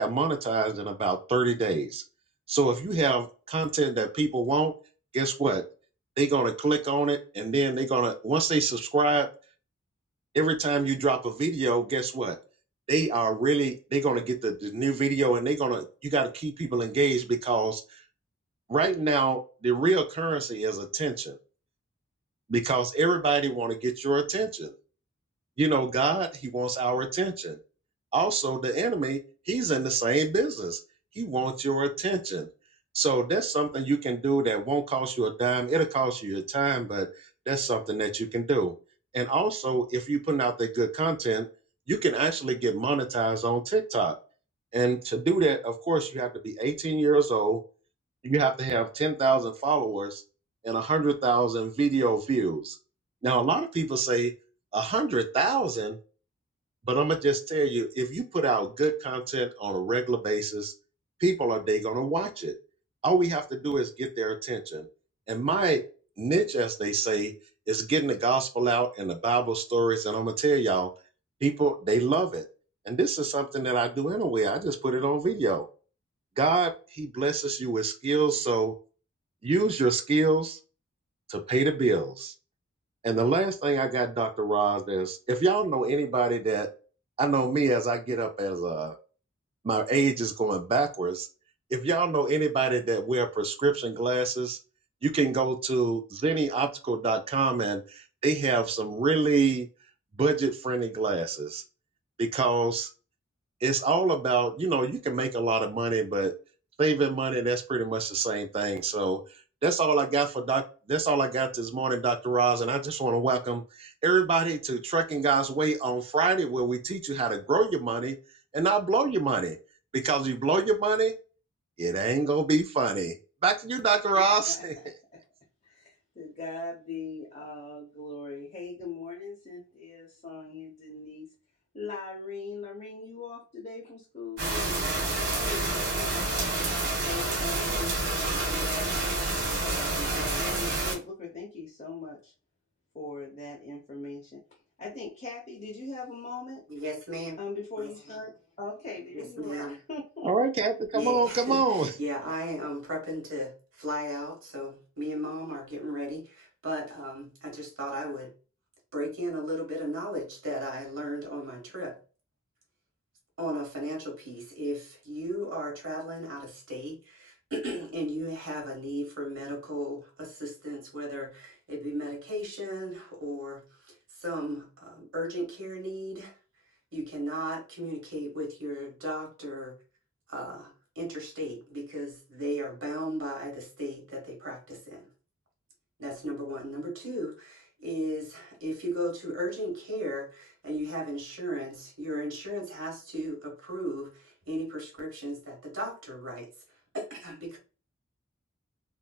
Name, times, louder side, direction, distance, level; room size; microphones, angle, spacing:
voice 1, 0.0-2.0 2.5-4.7 5.1-5.6 6.2-9.3 10.3-12.4 12.9-18.0 18.7-21.4 22.5-24.7 25.6-27.6 28.1-29.2 29.5-30.8 31.2-32.5 32.9-38.7 39.1-41.5 41.9-44.1 44.7-47.6 48.2-50.2 50.6-52.8 53.2-54.3 54.7-56.0 56.9-60.7 61.2-62.5 63.0-64.9 65.3-65.8 66.2-67.3 67.7-70.9 71.4-72.4 72.9-75.6 76.4-78.7 79.4-80.6 81.3-82.3 83.0-86.7 87.2-88.9 89.6-91.3 91.7-94.6 95.0-99.7 100.1-101.6 102.2-102.9 103.6-106.3 106.8-109.2 109.6-110.6 110.9-118.2 118.5-119.6 119.9-121.1 121.8-123.2 123.4-124.7 150.2-151.9, right 3 dB, 30° right, 0.3 m, -26 dB
voice 2, 124.1-124.6 125.6-131.3 131.7-134.9 135.4-136.6 137.0-139.0 139.5-142.3 142.9-144.4 144.8-146.6 147.4-150.5, left 3 dB, 35° left, 0.7 m, -40 dB
sound 1, 134.4-140.9, right 2 dB, 60° right, 1.4 m, -28 dB
voice 3, 146.7-147.4 147.8-147.9 149.1-149.7 150.9-158.3 158.9-162.0 163.4-176.3 176.9-179.8 180.3-185.1 186.0-196.5 196.9-197.6, equal, 75° right, 1.4 m, -35 dB
3.6 x 2.5 x 2.2 m
head